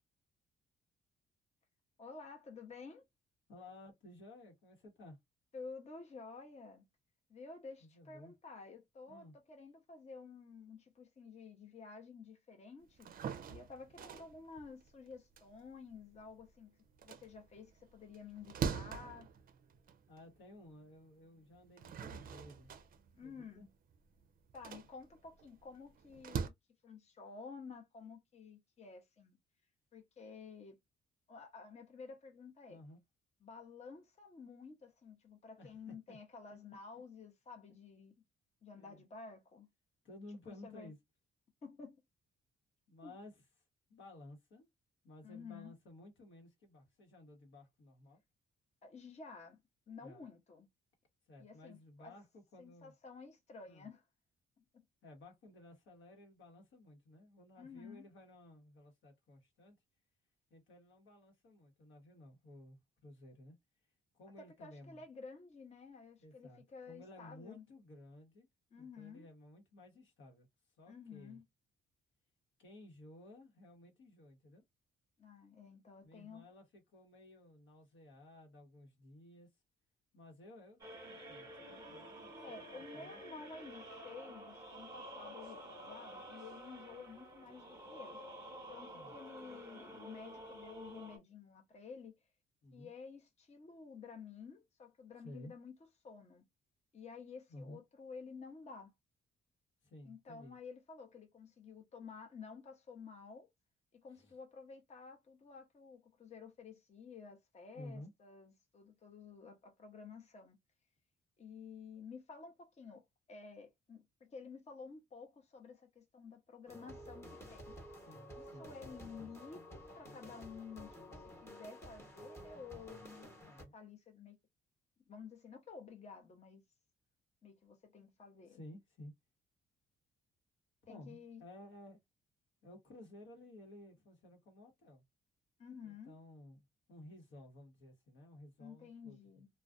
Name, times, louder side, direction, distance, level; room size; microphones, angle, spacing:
voice 1, 2.0-3.1 5.5-6.8 7.3-19.3 23.1-23.7 24.5-26.5 26.8-29.4 29.9-30.8 31.3-32.8 33.4-38.1 38.6-39.7 40.5-40.9 41.6-42.0 43.0-43.1 45.2-45.7 48.8-49.6 49.9-50.7 51.4-52.2 52.6-54.0 54.6-54.8 57.6-58.1 64.4-67.6 68.7-69.3 70.9-71.4 75.2-76.5 82.4-88.2 88.7-92.2 92.7-95.7 96.0-96.4 96.9-98.9 100.1-103.5 103.9-110.6 111.4-117.8 118.4-124.4 125.1-126.6 127.4-128.6 130.9-131.4 135.6-136.1 138.6-139.5, left 5 dB, 35° left, 0.7 m, -52 dB
voice 2, 3.5-5.2 7.8-8.3 9.1-9.3 20.1-22.7 23.2-23.7 32.7-33.0 35.6-36.2 38.8-39.0 40.0-41.0 42.9-43.4 43.9-44.7 45.0-48.2 50.0-50.2 51.3-52.9 53.7-53.9 55.0-59.8 60.5-63.6 64.1-65.0 66.2-68.5 68.7-70.5 70.8-71.4 72.6-74.6 76.0-79.5 80.1-80.8 81.1-82.3 82.7-83.2 88.9-89.1 92.6-92.9 95.2-95.5 97.5-97.8 99.8-100.6 104.1-104.3 107.7-108.1 117.9-118.7 123.5-123.7 128.5-129.1 130.8-132.0 132.6-135.0 135.8-139.4, left 1 dB, 70° left, 1.1 m, -56 dB
sound 1, 12.9-16.5 16.9-20.4 20.8-20.9 21.5-26.5, right 6 dB, 45° right, 0.4 m, -44 dB
sound 2, 80.8-91.2, right 1 dB, 20° right, 1.0 m, -51 dB
sound 3, 116.7-123.6, equal, 15° left, 0.9 m, -52 dB
2.4 x 2.2 x 2.4 m
cardioid pair, 90°, 20 cm